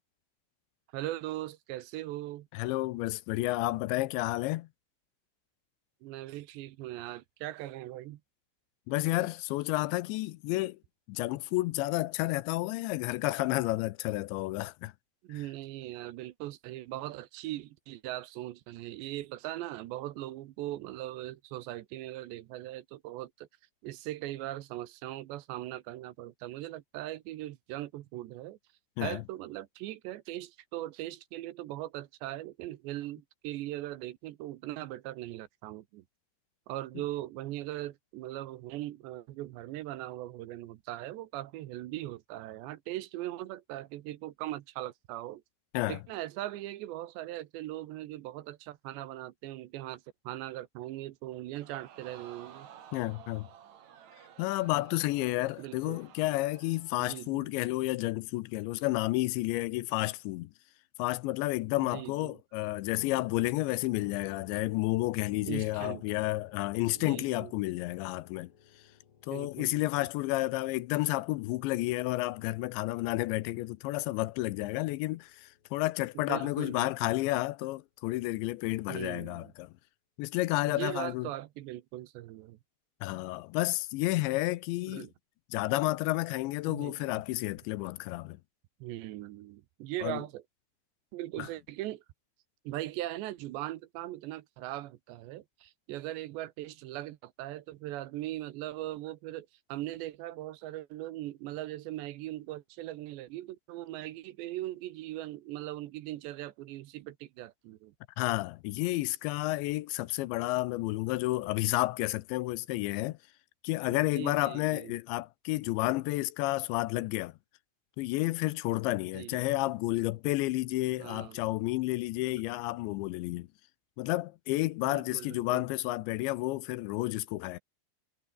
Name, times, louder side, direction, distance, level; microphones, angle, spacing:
voice 1, 0.9-2.5 6.0-8.2 15.2-23.5 23.8-28.6 29.0-36.0 36.7-45.4 45.9-52.7 55.6-56.0 57.0-57.5 61.9-62.4 65.5-66.0 67.0-67.5 69.3-69.9 76.2-77.2 78.9-79.5 80.7-82.6 84.9-85.1 86.7-87.0 88.8-90.4 91.1-92.0 92.6-107.9 113.9-114.9 119.1-119.4 121.0-121.4 124.9-125.6, right 15 dB, 75° right, 3.2 m, -40 dB
voice 2, 2.5-4.7 8.9-10.8 11.1-14.9 15.3-15.4 29.0-29.2 45.7-46.0 52.9-53.5 54.4-60.5 61.0-68.5 69.2-79.7 80.2-81.3 83.0-85.1 85.5-88.4 90.0-90.2 91.4-91.5 108.2-113.2 113.6-117.3 118.0-123.5 124.0-127.6, left 19 dB, 80° left, 3.0 m, -31 dB
Crowd, 51.5-57.0 57.4-57.5, right 9 dB, 50° right, 2.6 m, -53 dB
sound 1, 62.9-77.6, left 8 dB, 60° left, 1.3 m, -58 dB
omnidirectional pair, 5.3 m